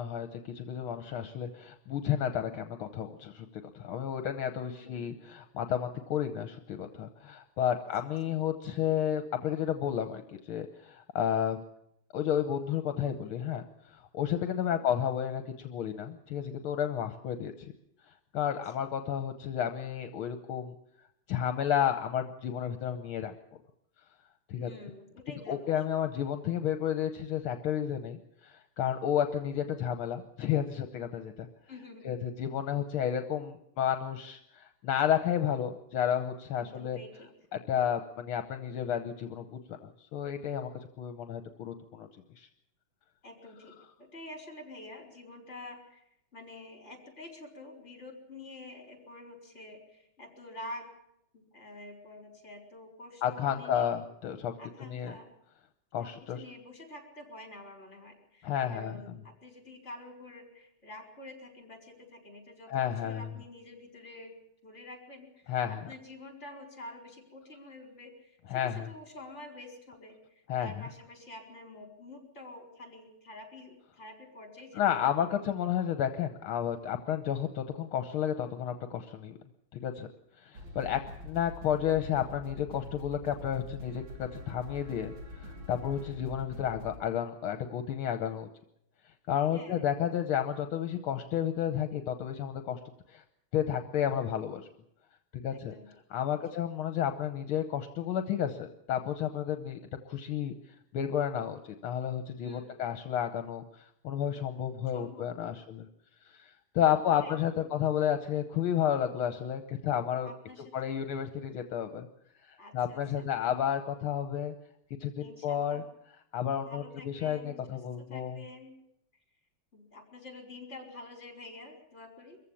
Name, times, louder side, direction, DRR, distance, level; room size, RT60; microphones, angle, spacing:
voice 1, 0.0-3.5 3.7-11.6 12.1-17.7 18.3-20.7 21.3-23.3 24.5-24.7 25.5-31.5 32.0-37.0 37.5-40.7 41.0-42.5 53.2-54.5 54.9-55.2 55.9-56.4 58.4-58.9 62.7-63.3 65.5-65.8 68.5-68.9 70.5-70.7 74.8-79.4 79.7-80.1 80.4-88.5 89.3-92.8 93.1-93.2 93.5-94.7 95.3-95.7 96.1-99.8 100.1-105.9 106.3-110.3 110.7-112.1 112.4-114.5 115.0-115.8 116.3-118.4, left 9 dB, 75° left, 8 dB, 1.8 m, -32 dB
voice 2, 4.6-5.3 14.7-14.9 24.6-25.7 31.7-32.3 36.6-37.3 43.2-46.0 46.3-50.9 51.3-53.9 54.6-55.3 56.0-64.3 64.6-70.1 70.6-74.8 89.5-89.9 95.5-95.9 96.5-96.6 102.4-102.8 104.9-105.7 106.9-107.3 107.6-107.7 110.2-111.1 112.6-113.3 115.2-115.8 116.6-118.8 119.7-122.4, left 2 dB, 30° left, 3 dB, 4.8 m, -48 dB
sound 1, 80.5-87.0, left 1 dB, 65° right, 3.2 m, -45 dB
24.0 x 15.0 x 8.5 m, 0.79 s
omnidirectional pair, 2.4 m